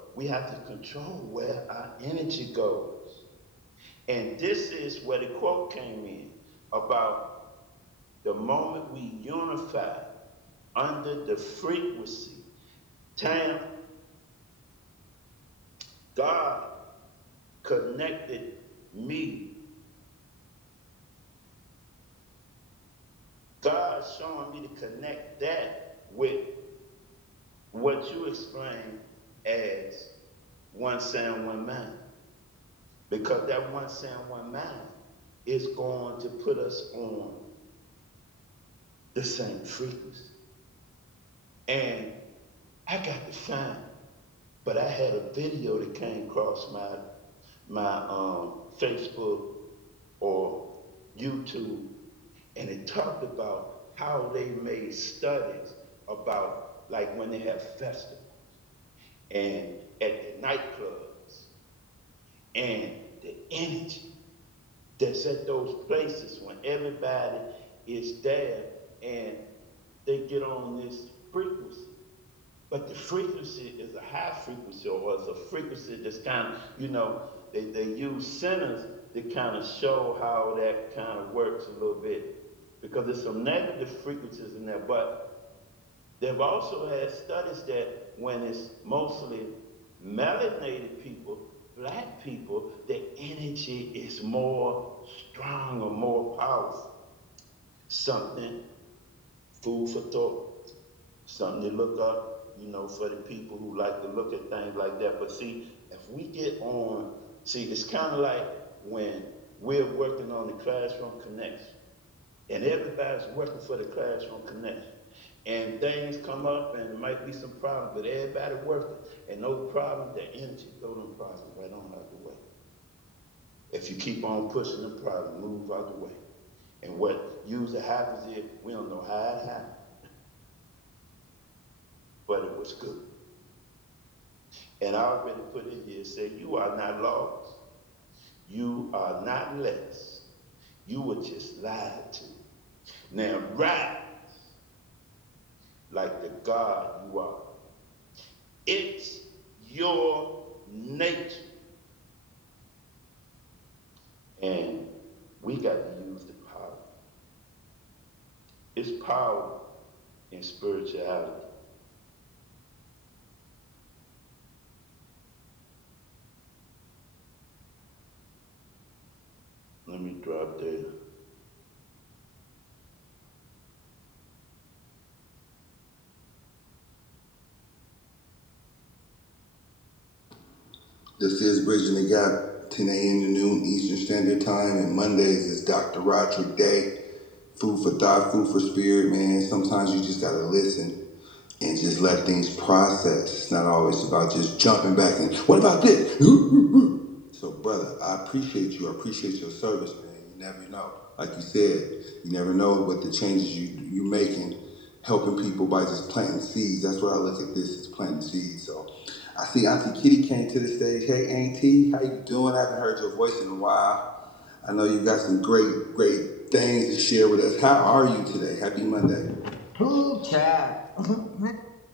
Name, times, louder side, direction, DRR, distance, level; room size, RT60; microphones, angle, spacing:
voice 1, 0.1-3.2 3.8-6.3 6.7-7.2 8.2-10.0 10.7-12.4 13.2-13.6 16.2-16.7 17.6-18.4 18.9-19.4 23.6-25.7 26.1-26.4 27.7-29.0 29.4-30.1 30.7-31.9 33.1-34.9 35.5-37.4 39.1-40.3 41.7-42.1 42.9-43.8 44.7-47.0 47.7-49.4 50.2-50.6 51.1-51.9 52.6-53.6 54.0-55.6 56.1-56.5 56.9-58.0 59.0-59.7 60.0-61.4 62.5-62.9 63.2-64.0 65.0-67.4 67.9-68.6 69.0-69.4 70.1-71.0 71.3-71.8 72.7-77.1 77.5-78.8 79.1-82.2 82.9-85.1 86.2-87.9 88.2-89.5 90.0-91.4 91.8-92.6 92.9-94.8 95.1-96.8 97.9-98.5 99.6-100.4 101.3-102.2 102.5-105.6 105.9-107.1 107.4-108.4 108.8-109.3 109.6-111.7 112.5-114.8 115.1-122.4 123.7-126.1 126.8-127.2 127.4-129.6 132.3-133.0 134.5-137.5 138.2-140.2 140.9-142.3 142.8-144.1 144.3-144.4 145.9-147.3 148.1-148.3 148.7-149.2 149.6-150.3 150.7-151.4 154.4-154.8 155.4-156.2 156.4-156.7 158.8-159.5 160.3-161.3 169.9-170.9, right 2 dB, 30° right, 5 dB, 1.2 m, -31 dB
voice 2, 181.2-182.3 182.7-186.9 187.6-190.9 191.3-196.9 197.4-200.9 201.2-204.5 205.0-214.0 214.6-216.2 216.5-219.2, equal, 25° left, 2 dB, 1.2 m, -23 dB
voice 3, 219.0-221.5, left 3 dB, 65° left, 6 dB, 1.1 m, -26 dB
13.5 x 6.2 x 4.2 m, 1.2 s
head